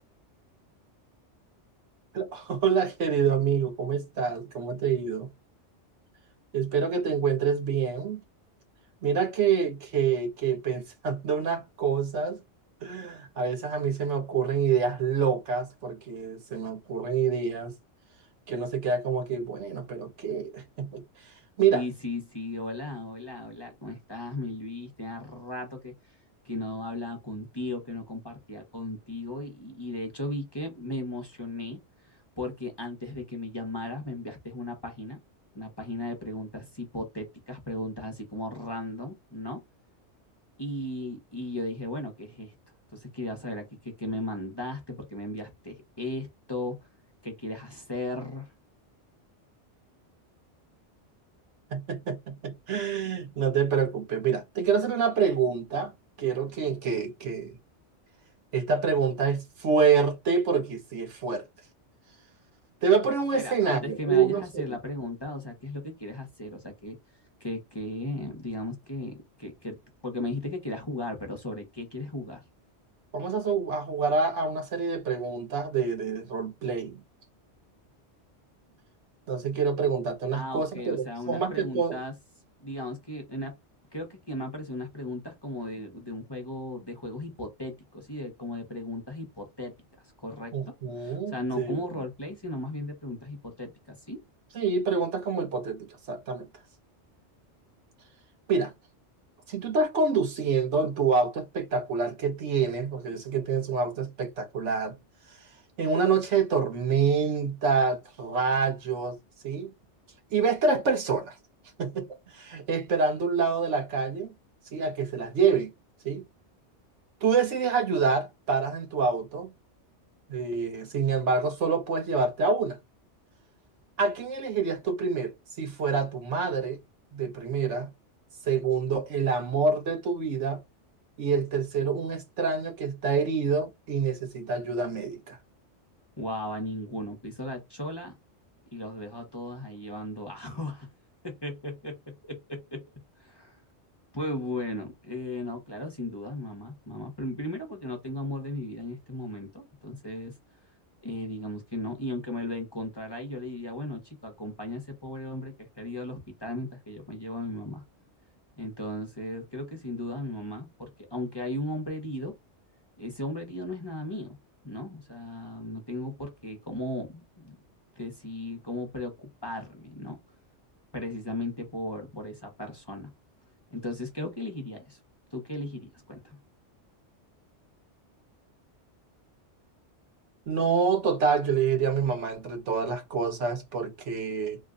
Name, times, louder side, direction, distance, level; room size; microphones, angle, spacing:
voice 1, 2.1-5.3 6.5-8.2 9.0-12.4 12.8-17.7 18.5-21.0 21.6-21.8 51.7-55.9 56.2-57.6 58.5-61.5 62.8-64.8 73.1-77.0 79.3-82.0 90.5-92.0 94.5-96.5 98.5-98.7 99.5-105.0 105.8-109.2 109.4-109.7 110.3-111.3 111.8-114.3 114.7-115.7 116.0-116.2 117.2-119.5 120.3-122.8 124.0-126.8 127.1-127.9 128.5-130.6 131.2-135.4 180.5-184.6, right 5 dB, 80° right, 1.2 m, -27 dB
voice 2, 21.7-25.9 26.4-31.8 32.4-35.2 35.5-39.6 40.6-42.6 42.9-46.8 47.2-48.5 63.3-67.0 67.4-69.8 70.0-72.4 80.3-82.1 82.6-83.6 83.9-89.7 90.2-94.2 136.2-138.1 138.7-140.9 141.2-142.9 143.2-143.6 144.1-150.3 151.0-157.8 158.6-162.3 163.0-164.3 164.6-167.6 168.0-170.2 170.9-173.1 173.7-175.0 175.3-176.4, left 1 dB, 25° left, 0.8 m, -36 dB
3.1 x 2.1 x 3.6 m
omnidirectional pair, 1.2 m